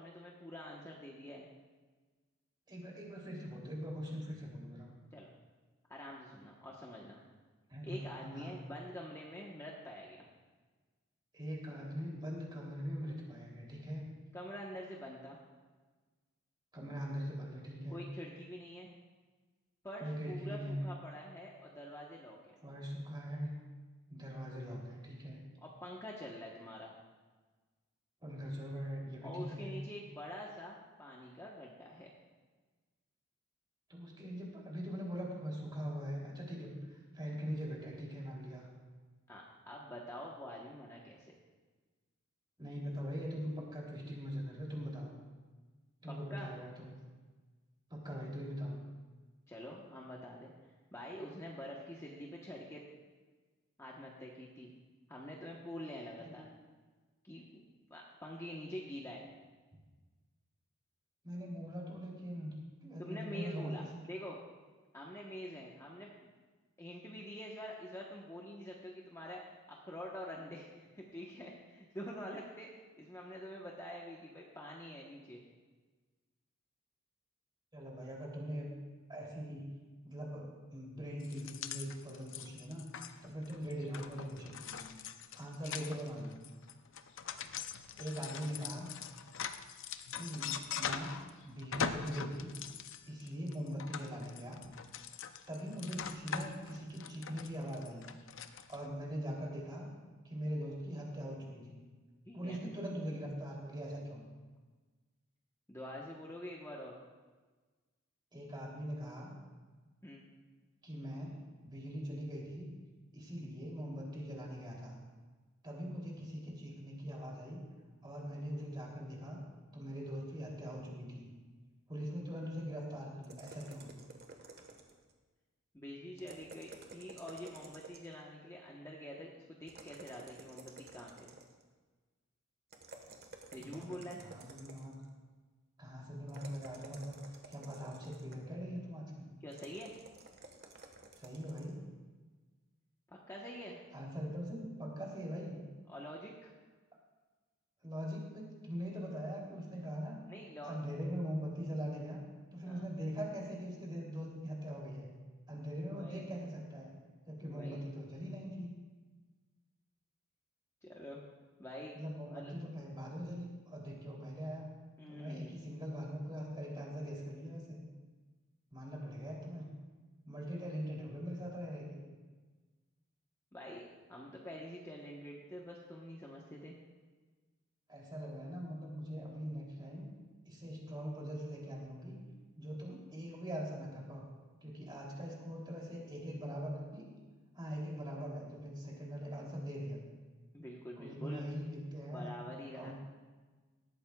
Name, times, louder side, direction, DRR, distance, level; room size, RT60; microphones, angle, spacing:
voice 1, 0.0-1.5 5.1-5.3 5.9-7.2 7.8-10.3 14.3-15.4 17.9-18.9 19.8-22.6 25.6-26.9 29.2-32.1 39.3-41.3 46.1-46.5 49.5-50.5 50.9-52.8 53.8-54.7 55.1-56.5 57.2-57.6 57.9-59.3 63.0-64.4 64.9-66.3 66.8-75.4 85.6-85.9 102.3-102.6 105.7-107.0 110.0-110.3 125.7-131.3 133.5-134.2 139.4-139.9 143.1-143.8 145.9-146.5 150.3-150.7 152.7-152.8 156.0-156.3 157.5-157.8 160.8-161.2 161.6-161.9 162.3-162.5 165.0-165.5 173.5-173.8 174.1-176.8 190.5-191.5 192.1-192.9, equal, 15° left, -3 dB, 1.1 m, -47 dB
voice 2, 2.7-4.9 7.7-8.6 11.3-14.0 16.7-18.0 20.0-20.8 22.6-23.5 24.1-25.4 28.2-29.7 33.9-38.7 42.6-45.1 46.0-46.9 47.9-48.8 56.2-56.4 61.2-62.6 62.8-63.7 77.7-78.7 79.1-79.7 80.0-82.9 83.2-84.9 85.3-86.3 88.0-88.9 90.1-91.2 91.4-92.5 93.0-94.6 95.5-98.0 98.7-99.9 100.2-101.8 102.3-104.2 108.3-109.4 110.8-111.4 111.6-112.7 113.1-115.0 115.6-117.6 118.0-119.4 119.7-121.3 121.9-123.9 133.6-134.9 135.8-139.3 141.2-141.8 143.9-145.6 147.8-150.2 150.6-152.2 152.5-155.1 155.5-157.0 157.3-158.7 161.9-164.7 165.1-167.8 168.7-169.7 170.3-172.0 177.9-180.1 180.4-182.2 182.6-184.3 184.6-187.1 187.5-190.0 191.0-192.3 192.7-192.9, equal, 20° right, -2 dB, 3.1 m, -42 dB
sound 1, 81.2-91.3 91.6-98.8, left 7 dB, 65° left, 0.6 m, -43 dB
sound 2, 123.2-125.1 126.1-128.2 129.7-131.6 132.7-135.1 136.3-138.5 139.5-141.7, right 3 dB, 50° right, 1.4 m, -53 dB
18.5 x 14.0 x 2.4 m, 1.3 s
head